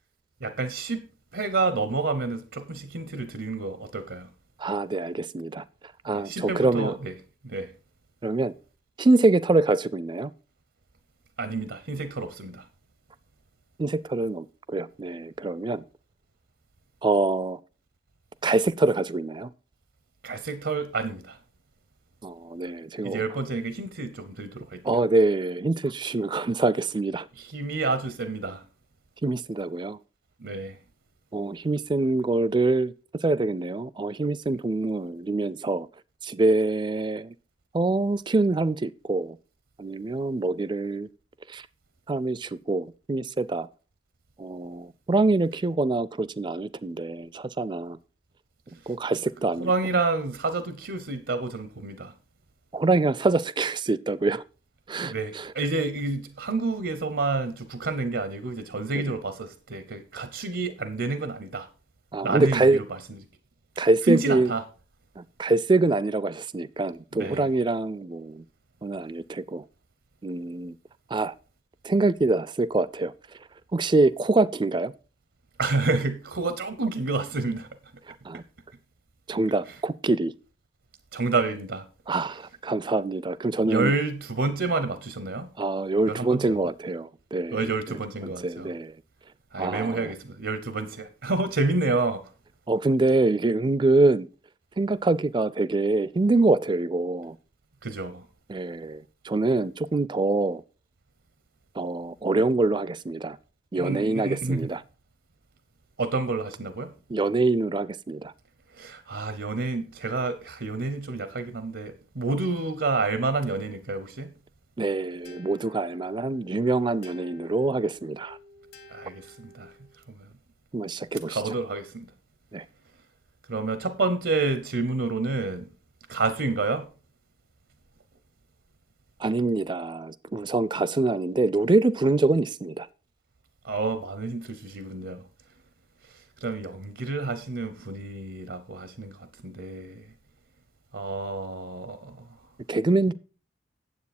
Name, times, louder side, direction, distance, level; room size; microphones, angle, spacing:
voice 1, 0.4-1.1 1.3-4.3 6.1-7.1 7.4-7.7 11.4-12.6 20.2-21.4 23.0-24.8 27.4-28.6 30.4-30.8 49.6-52.1 55.0-61.7 62.2-63.0 64.0-64.6 67.2-67.5 75.6-77.7 79.7-79.8 81.1-81.9 83.6-85.5 86.1-86.7 87.5-88.7 89.5-92.2 97.8-98.2 103.7-104.7 106.0-106.9 108.7-114.3 118.9-119.7 120.1-120.3 121.3-122.1 123.5-125.7 126.1-126.9 133.6-135.2 136.1-140.0 140.9-142.5, right 3 dB, 80° right, 0.8 m, -29 dB
voice 2, 4.6-5.6 6.0-6.9 8.2-8.5 9.0-10.3 13.8-15.8 17.0-17.6 18.4-19.5 22.2-23.2 24.8-27.3 29.2-30.0 31.3-32.9 33.2-35.9 36.2-37.3 37.7-39.4 39.8-41.1 41.5-41.6 42.1-43.7 44.4-48.0 48.9-49.7 52.7-54.4 54.9-55.5 58.9-59.0 62.1-62.8 63.8-64.5 65.2-68.4 68.8-69.6 70.2-70.8 71.1-71.3 71.8-73.1 73.7-74.9 78.1-78.4 79.3-80.3 82.1-83.9 85.6-87.6 87.9-88.0 88.2-88.9 89.6-90.1 92.7-94.3 94.8-97.4 98.5-100.6 101.8-103.4 103.7-104.8 107.1-108.3 114.8-118.4 120.7-121.4 122.5-122.7 129.2-132.9 142.7-143.1, right 2 dB, 25° right, 0.4 m, -25 dB
sound 1, 115.2-120.0, left 3 dB, 60° left, 1.4 m, -51 dB
9.6 x 7.6 x 4.2 m
head